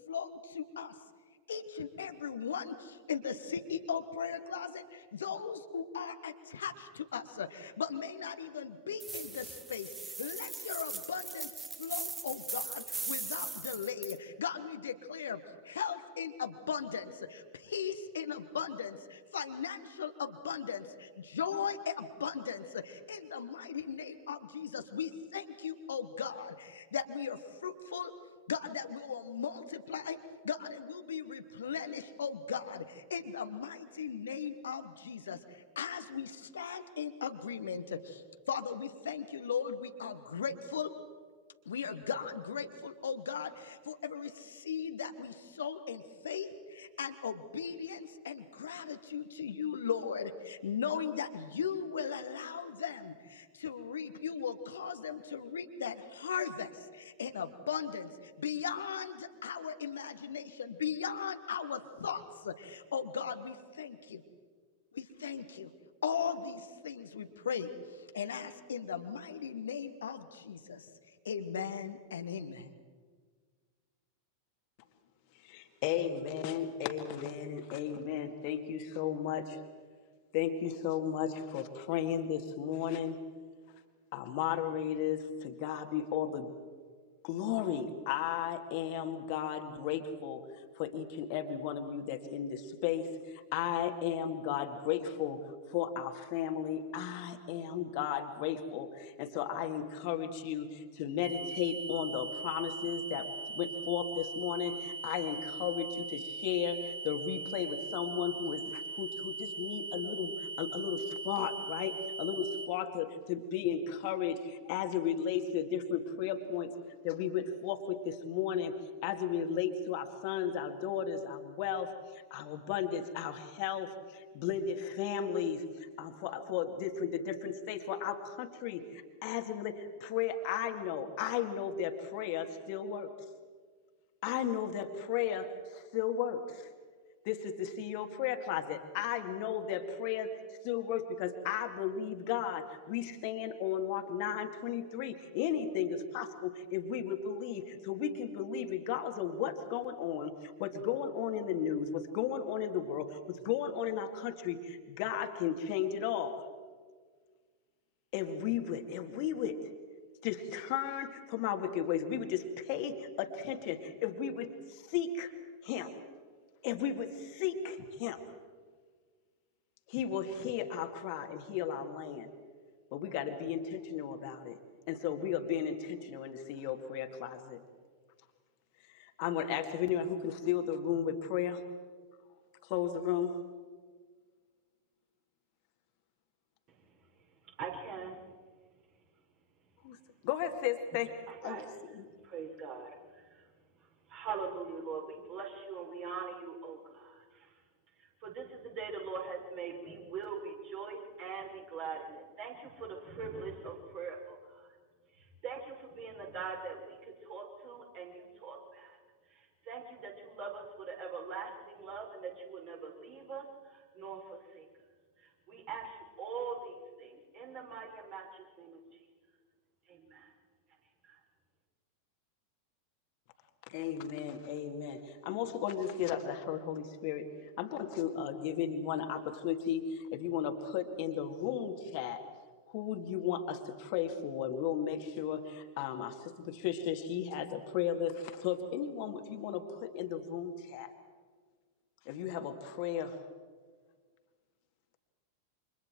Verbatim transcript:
flow to us, each and every one in the C E O prayer closet, those who are attached to us but may not even be in the space. Let your abundance flow, oh God, without delay. God, we declare health in abundance, peace in abundance, financial abundance, joy in abundance. In the mighty name of Jesus, we thank you, oh God, that we are fruitful, God, that we will multiply, God, and will be replenished, oh God, in the mighty name of Jesus. As we stand in agreement, Father, we thank you, Lord. We are grateful. We are, God, grateful, oh God, for every seed that we sow in faith and obedience and gratitude to you, Lord, knowing that you will allow them to reap. You will cause them to reap that harvest in abundance beyond our imagination, beyond our thoughts. Oh God, we thank you. We thank you. All these things we pray and ask in the mighty name of Jesus. Amen and amen. Amen, amen, amen. Thank you so much. Thank you so much for praying this morning. Our moderators, to God be all the glory. I am, God, grateful for each and every one of you that's in this space. I am, God, grateful for our family. I am, God, grateful. And so I encourage you to meditate on the promises that went forth this morning. I encourage you to share the replay with someone who is who, who just need a little a, a little spark, right? A little spark to, to be encouraged as it relates to the different prayer points that we went forth with this morning, as it relates to our sons, our daughters, our wealth, our abundance, our health, blended families, uh, for, for different, the different states, for our country, as it relates prayer. I know, I know that prayer still works. I know that prayer still works. This is the C E O Prayer Closet. I know that prayer still works because I believe God. We stand on Mark nine twenty-three. Anything is possible if we would believe. So we can believe regardless of what's going on, what's going on in the news, what's going on in the world, what's going on in our country. God can change it all. If we would, if we would. Just turn from our wicked ways. If we would just pay attention. If we would seek Him. If we would seek Him, He will hear our cry and heal our land. But we got to be intentional about it. And so we are being intentional in the C E O Prayer Closet. I'm going to ask if anyone who can seal the room with prayer, close the room. I can. Go ahead, sis. Thank you. Praise God. Hallelujah, Lord. We bless you and we honor you, oh God. For this is the day the Lord has made. We will rejoice and be glad in it. Thank you for the privilege of prayer, oh God. Thank you for being the God that we could talk to and you talk back. Thank you that you love us with an everlasting love and that you will never leave us nor forsake us. We ask you all these things in the mighty and matchless name of Jesus. Amen. Amen, amen. I'm also going to just get up the Holy Spirit. I'm going to uh, give anyone an opportunity, if you want to put in the room chat who you want us to pray for, and we'll make sure um, our sister Patricia, she has a prayer list. So if anyone, if you want to put in the room chat, if you have a prayer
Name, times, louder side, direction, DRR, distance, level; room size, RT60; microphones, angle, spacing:
voice 1, 0.1-0.9 1.5-11.5 11.8-28.1 28.5-30.2 30.4-40.9 41.6-64.2 64.9-65.7 66.0-70.9 71.2-72.7, left 7 dB, 65° left, 8 dB, 1.4 m, -38 dB
sound 1, 9.0-14.2, right 4 dB, 15° right, 1.4 m, -40 dB
voice 2, 75.4-79.6 80.3-83.2 84.1-86.5 87.2-90.4 90.8-116.8 117.0-121.9 122.3-133.1 134.2-136.7 137.2-140.3 140.6-156.4 158.1-159.6 160.2-165.3 165.6-166.0 166.6-168.2 169.9-172.3 172.9-174.6 174.9-177.6 178.9-181.6 182.6-183.4 189.8-190.0 190.2-191.1 191.4-191.7 191.9-192.1 223.7-227.3 227.6-232.2 232.7-240.9 242.1-243.2, left 9 dB, 45° left, 6 dB, 2.1 m, -35 dB
sound 2, 101.2-112.7, right 4 dB, 75° right, 1.8 m, -40 dB
voice 3, 186.7-187.1 187.4-188.2 191.3-191.7 192.2-193.5 193.8-197.6 198.0-204.7 205.1-209.0 209.3-214.7 215.2-219.0 219.9-220.3 221.0-221.2, right 5 dB, 40° right, 0 dB, 5.3 m, -43 dB
29.5 x 26.0 x 4.6 m, 1.5 s
figure-of-eight pair, 90°, 0 cm